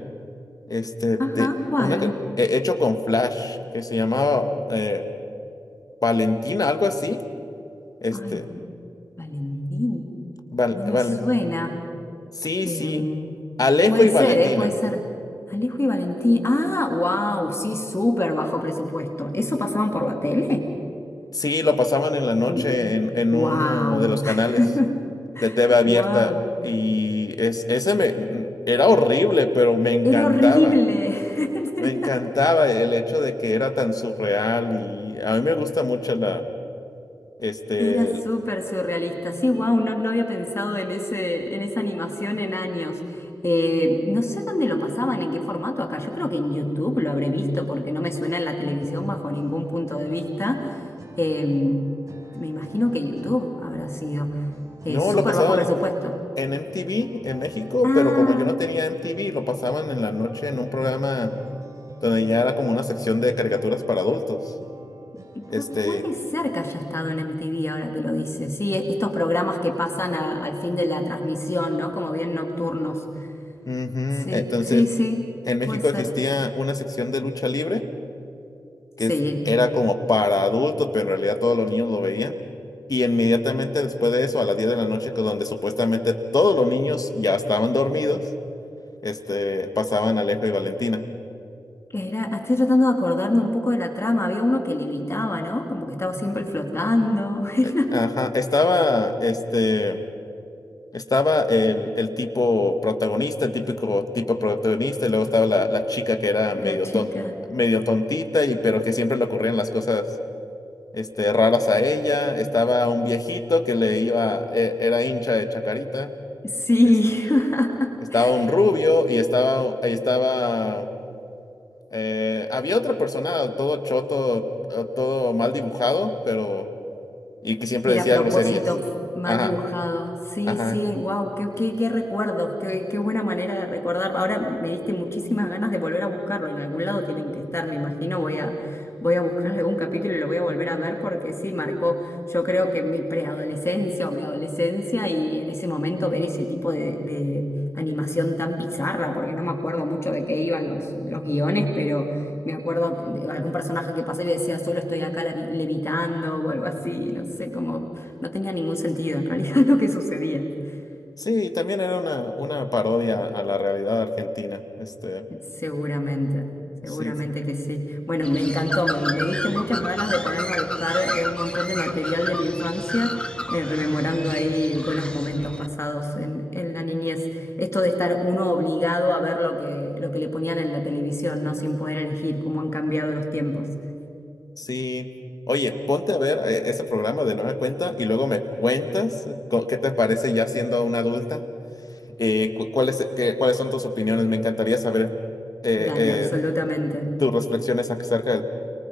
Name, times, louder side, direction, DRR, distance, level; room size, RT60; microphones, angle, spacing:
voice 1, 0.7-1.5 1.8-2.1 2.4-5.0 6.0-7.2 8.0-8.5 10.5-11.2 12.4-13.0 13.6-14.7 21.3-24.6 25.4-26.3 26.6-30.7 31.8-36.4 37.4-38.2 54.9-55.7 56.4-61.3 62.0-64.4 65.5-66.0 73.7-74.8 75.5-77.8 79.0-79.1 79.5-82.3 82.9-88.2 89.0-91.0 97.9-100.0 100.9-107.1 107.5-110.1 110.9-116.1 118.1-120.9 121.9-124.4 124.7-126.7 127.4-128.6 129.3-129.5 130.5-130.8 161.2-165.2 166.8-167.1 184.6-185.1 185.5-191.4 192.2-195.1 195.6-196.3 197.2-198.5, left 3 dB, 50° left, 8 dB, 2.2 m, -22 dB
voice 2, 1.2-2.2 8.1-8.6 9.2-10.1 10.7-11.8 12.6-13.3 13.9-15.0 15.5-20.7 22.5-22.7 23.3-24.9 25.4-25.6 25.9-26.4 30.0-32.1 37.8-50.8 51.2-51.8 52.3-54.5 54.8-56.2 57.8-58.5 65.4-73.3 74.1-75.2 75.7-76.0 79.1-79.4 91.9-97.9 106.6-107.3 116.4-118.4 127.9-128.8 129.1-147.5 147.7-160.8 165.3-166.5 166.8-183.7 195.8-197.1, left 1 dB, 35° left, 3 dB, 3.3 m, -25 dB
sound 1, 48.8-66.2, right 2 dB, 45° right, 5.9 m, -44 dB
Bird, 168.2-175.7, left 1 dB, 10° left, 1.2 m, -31 dB
29.5 x 24.5 x 5.6 m, 2.7 s
cardioid pair, 40°, 8 cm